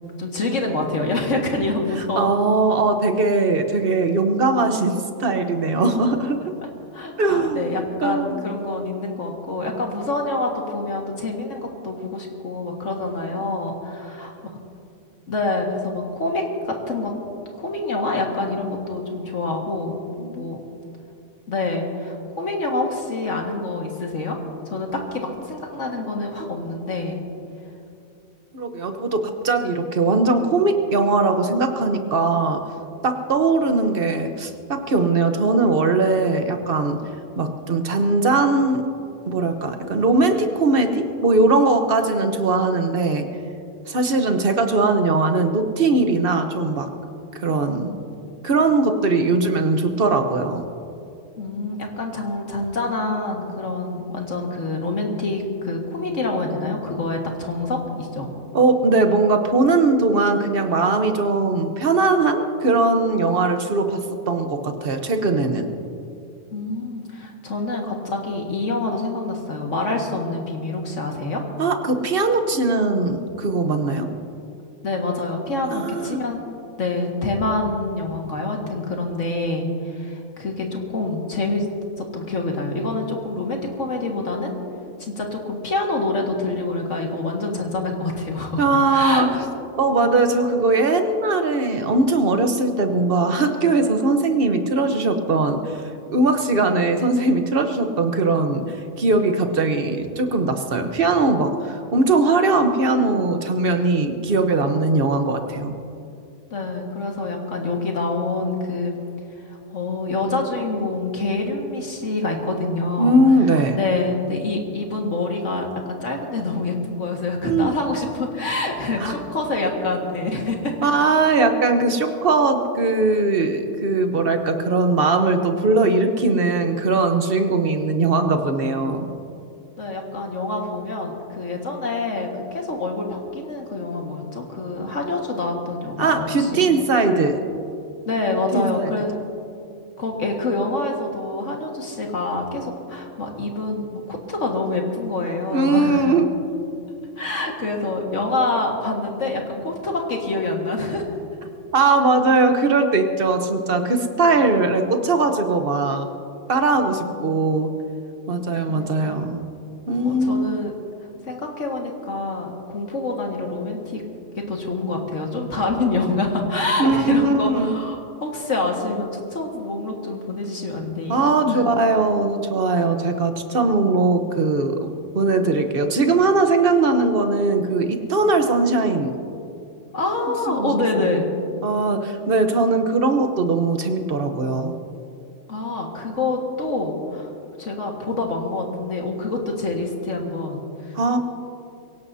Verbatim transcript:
좀 즐기는 것 같아요. 야 약간 어 이러면서. 어 되게, 되게 용감하신 스타일이네요. 아 네. 약간 그런 건 있는 것 같고 약간 무서운 영화도 보면 또 재밌는 것도 보고 싶고 막 그러잖아요. 막 네. 그래서 뭐 코믹 같은 것 코믹 영화 약간 이런 것도 좀 좋아하고 뭐 네. 코믹 영화 혹시 아는 거 있으세요? 저는 딱히 막 생각나는 거는 확 없는데. 그러게요. 저도 갑자기 이렇게 완전 코믹 영화라고 생각하니까 딱 떠오르는 게 딱히 없네요. 저는 원래 약간 막 좀 잔잔, 뭐랄까, 약간 로맨틱 코미디? 뭐 요런 거까지는 좋아하는데 사실은 제가 좋아하는 영화는 노팅힐이나 좀 막 그런, 그런 것들이 요즘에는 좋더라고요. 음 약간 잔 잔잔한 그런 완전 그 로맨틱 그 코미디라고 해야 되나요? 그거의 딱 정석이죠. 어, 네, 뭔가 보는 동안 그냥 마음이 좀 편안한 그런 영화를 주로 봤었던 것 같아요, 최근에는. 음 저는 갑자기 이 영화도 생각났어요. 말할 수 없는 비밀 혹시 아세요? 아, 그 피아노 치는 그거 맞나요? 네 맞아요. 피아노 이렇게 아, 치면 네 대만 영화인가요? 하여튼 그런데 그게 쪼끔 재밌었던 기억이 나요. 이거는 쪼끔 로맨틱 코미디보다는 진짜 쪼끔 피아노 노래도 들리고 그러니까 이거 완전 잔잔할 것 같아요. 아, 어, 맞아요. 저 그거 옛날에 엄청 어렸을 때 뭔가 학교에서 선생님이 틀어주셨던, 음악 시간에 선생님이 틀어주셨던 그런 기억이 갑자기 조금 났어요. 피아노 막 엄청 화려한 피아노 장면이 기억에 남는 영화인 것 같아요. 네. 그래서 약간 여기 나온 그 어 여자 주인공 계륜미 씨가 있거든요. 음, 네. 네. 근데 이 이분 머리가 약간 짧은데 너무 예쁜 거여서 약간 따라하고 싶은 숏컷에 약간 네. 아, 약간 그 쇼컷 그, 그 뭐랄까 그런 마음을 또 불러일으키는 그런 주인공이 있는 영화인가 보네요. 네. 약간 영화 보면 그 예전에 그 계속 얼굴 바뀌는 그 영화 뭐였죠? 그 한효주 나왔던 영화 아, 뷰티 혹시 인사이드. 네 뷰티 맞아요. 인사이드. 그래서 거 예 그 영화에서도 한효주 씨가 계속 막 입은 코트가 너무 예쁜 거예요. 음. 그래서 영화 봤는데 약간 코트밖에 기억이 안 나는. 아, 맞아요. 그럴 때 있죠. 진짜 그 스타일에 꽂혀가지고 막 따라하고 싶고. 맞아요, 맞아요. 어 음. 저는 생각해 보니까 공포보단 이런 로맨틱이 더 좋은 것 같아요. 좀 다른 영화 이런 거 음. 혹시 아시면 추천 목록 좀 보내주시면 안 돼요? 아, 좋아요. 좋아요. 제가 추천 목록 그 보내드릴게요. 지금 하나 생각나는 거는 그 이터널 선샤인 아. 혹시 어 보셨어요? 네네. 아, 네. 저는 그런 것도 너무 재밌더라고요. 아 그것도 제가 보다 만 것 같은데 어 그것도 제 리스트에 한번 아.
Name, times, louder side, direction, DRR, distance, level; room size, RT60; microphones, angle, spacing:
voice 1, 0.2-2.4 6.9-14.3 15.3-17.1 17.6-20.0 20.4-20.6 21.5-24.4 24.7-27.2 47.8-48.5 51.4-58.3 66.5-71.4 74.8-76.4 76.8-81.6 82.0-84.5 85.0-89.3 106.5-108.9 109.5-120.7 129.8-136.7 138.1-139.1 140.0-146.2 147.2-151.0 157.0-157.2 158.7-159.3 160.0-160.7 161.2-164.0 164.3-171.7 179.9-181.3 185.5-187.3 187.6-191.2, left 2 dB, 75° left, 1 dB, 2.2 m, -26 dB
voice 2, 2.2-6.5 7.2-7.7 8.0-8.4 20.2-20.5 24.9-25.0 28.5-32.6 33.0-37.0 37.4-38.8 39.3-43.3 43.9-46.9 47.3-47.9 48.4-50.6 58.5-65.6 71.6-74.1 75.7-76.2 88.6-89.3 89.8-95.7 96.1-105.8 113.0-113.8 117.4-117.7 119.0-119.1 120.8-129.1 136.0-137.4 138.5-138.9 145.5-146.3 151.7-156.1 156.5-157.7 158.3-159.4 159.9-160.6 166.8-167.7 171.1-174.9 175.1-179.2 180.5-181.1 181.6-184.7 190.9-191.2, right 3 dB, 50° right, 6 dB, 1.2 m, -20 dB
23.0 x 17.5 x 2.8 m, 2.6 s
omnidirectional pair, 1.3 m